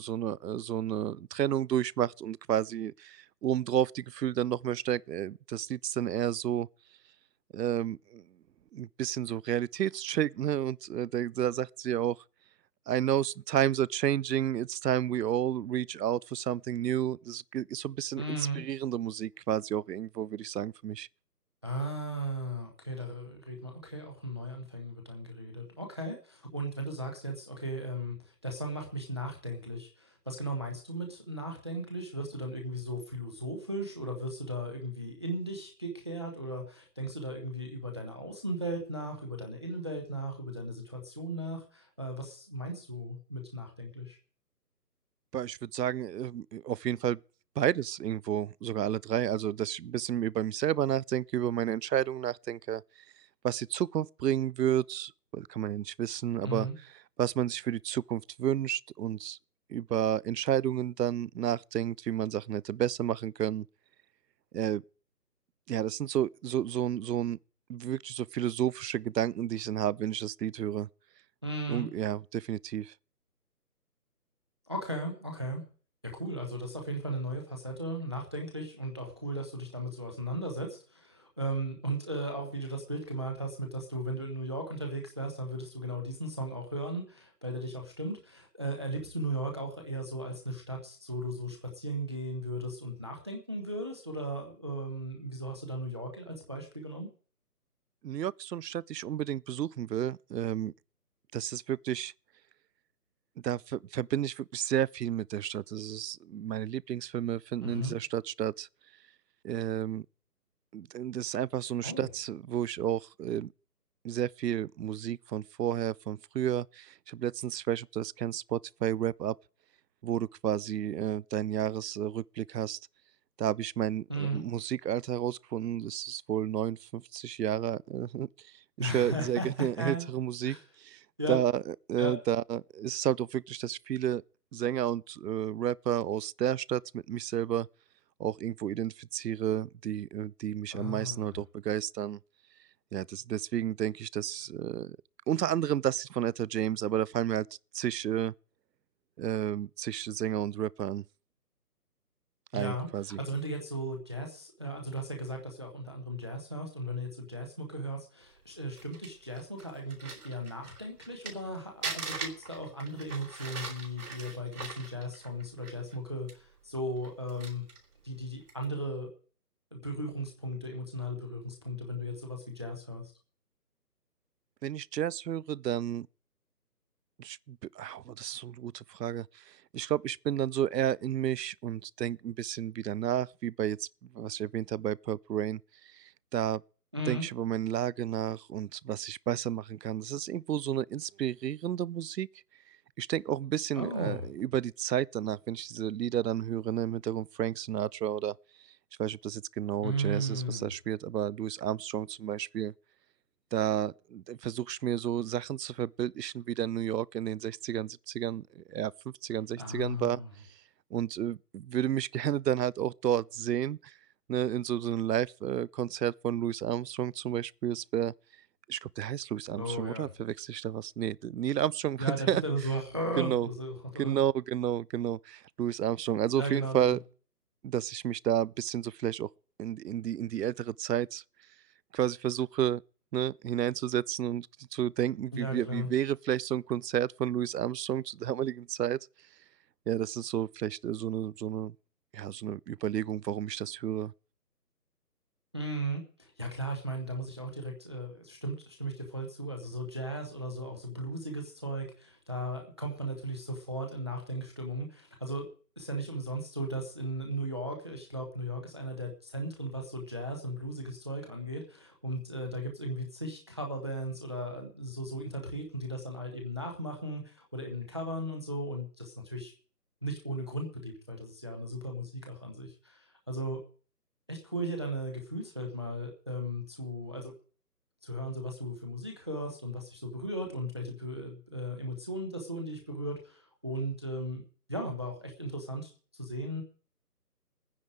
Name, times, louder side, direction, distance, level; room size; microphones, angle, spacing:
voice 1, 0.0-6.7 7.5-8.2 8.7-12.2 12.9-21.1 45.3-47.2 47.6-52.8 53.4-56.7 57.2-59.4 59.7-63.7 64.5-64.8 65.7-67.4 67.7-70.9 71.7-72.9 98.0-100.7 101.3-102.1 103.4-108.7 109.4-110.1 110.7-113.5 114.0-119.4 120.0-122.8 123.4-134.2 134.5-137.7 138.2-142.2 142.9-145.0 145.3-147.5 147.7-148.3 149.2-151.0 152.5-153.2 174.6-176.1 177.2-183.9 184.1-186.6 187.1-192.3 193.0-198.7 199.0-202.7 203.5-210.2 210.9-214.0 214.3-218.1 218.7-222.4 223.2-223.5 224.0-227.0 227.6-229.3 229.6-231.2 231.9-232.8 233.1-239.0 239.9-241.7 242.1-244.1, right 11 dB, 85° right, 0.5 m, -31 dB
voice 2, 18.2-18.6 21.6-28.2 28.4-44.2 56.4-56.7 71.4-71.9 74.7-75.6 76.1-97.1 107.6-107.9 111.8-112.1 124.1-124.4 128.8-129.5 129.8-130.0 130.4-130.6 131.2-131.4 132.0-132.1 140.7-141.4 152.5-152.9 153.2-167.7 168.0-169.1 169.7-173.1 186.9-187.2 193.8-194.3 199.8-200.7 209.6-210.3 219.6-220.1 222.0-224.2 226.3-227.0 235.3-235.9 245.5-255.5 255.8-269.5 270.0-273.6 274.3-277.3 278.0-284.4 284.7-286.6, right 1 dB, 15° right, 0.9 m, -36 dB
Crumpling crinkling, 158.5-161.5 161.8-165.9 166.3-166.4 167.0-167.8 168.4-168.6, right 4 dB, 65° right, 4.1 m, -40 dB
19.5 x 9.7 x 4.8 m
figure-of-eight pair, 170°, 48 cm